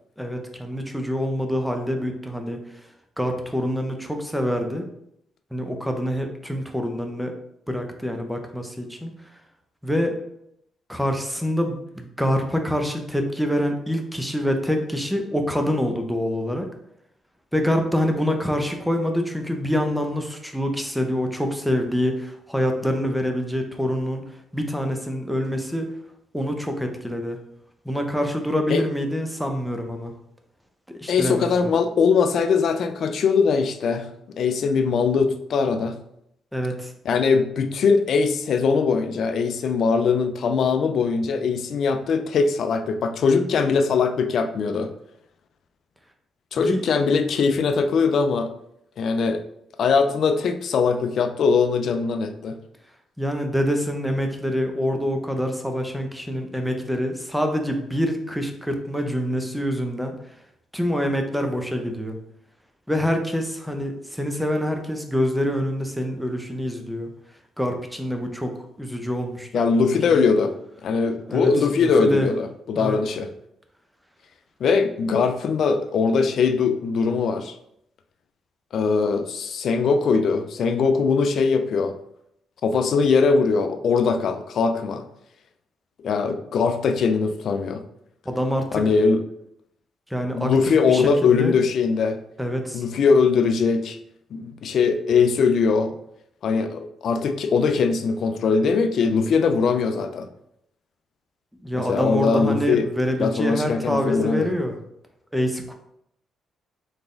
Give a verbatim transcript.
Evet, kendi çocuğu olmadığı halde büyüttü. Hani Garp torunlarını çok severdi. Hani o kadına hep tüm torunlarını bıraktı yani bakması için. Ve karşısında Garp'a karşı tepki veren ilk kişi ve tek kişi o kadın oldu doğal olarak. Ve Garp da hani buna karşı koymadı çünkü bir yandan da suçluluk hissediyor. O çok sevdiği, hayatlarını verebileceği torunun bir tanesinin ölmesi onu çok etkiledi. Buna karşı durabilir E, miydi? Sanmıyorum ama. Ace o kadar Değiştiremezdi. mal olmasaydı zaten kaçıyordu da işte. Ace'in bir mallığı tuttu arada. Evet. Yani bütün Ace sezonu boyunca, Ace'in varlığının tamamı boyunca Ace'in yaptığı tek salaklık. Bak çocukken bile salaklık yapmıyordu. Bir Çocukken bile keyfine takılıyordu ama yani hayatında tek bir salaklık yaptı, o da onu canından etti. Yani dedesinin emekleri, orada o kadar savaşan kişinin emekleri sadece bir kışkırtma cümlesi yüzünden tüm o emekler boşa gidiyor. Ve herkes hani seni seven herkes gözleri önünde senin ölüşünü izliyor. Garp için de bu çok üzücü olmuştur Yani Luffy de mutlaka. ölüyordu. Yani bu Evet, Luffy'yi de Luffy de öldürüyordu bu evet. davranışı. Ve Garp'ın da orada şey du- durumu var. Ee, Sengoku'ydu. Sengoku bunu şey yapıyor. Kafasını yere vuruyor. Orada kal, kalkma. Ya Garp da kendini tutamıyor. Adam artık Hani yani Luffy aktif bir orada ölüm şekilde döşeğinde. evet, Luffy'yi öldürecek. Şey Ace ölüyor. Hani artık o da kendisini kontrol edemiyor ki. Luffy'ye de vuramıyor zaten. ya Mesela adam orada orada hani Luffy verebileceği yapılması her gereken Luffy'ye tavizi vuramıyor. veriyor. Ace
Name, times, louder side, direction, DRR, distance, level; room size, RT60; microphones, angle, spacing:
voice 1, 0.2-2.6 3.2-4.8 5.5-7.3 7.7-9.1 9.8-10.1 10.9-16.7 17.5-24.2 24.5-25.9 26.3-27.4 27.8-30.1 31.0-31.7 36.5-36.9 46.6-46.8 53.2-60.1 60.7-62.2 62.9-67.1 67.6-70.2 71.3-71.5 71.8-72.3 72.7-73.0 88.3-88.8 90.1-90.5 90.9-91.5 92.4-92.8 101.6-104.8 105.3-105.7, equal, ahead, 4 dB, 0.8 m, -26 dB
voice 2, 31.1-34.1 34.4-36.0 37.0-44.9 46.5-48.5 49.0-49.4 49.8-52.6 69.5-70.5 70.8-73.3 74.6-77.5 78.7-82.0 82.6-85.0 86.0-87.8 88.7-89.2 90.3-92.2 92.7-94.0 94.3-95.9 96.4-100.3 101.7-102.9 103.2-104.5, left 5 dB, 60° left, 8 dB, 0.5 m, -21 dB
4.1 x 3.4 x 3.8 m, 0.77 s
cardioid pair, 90°, 0 cm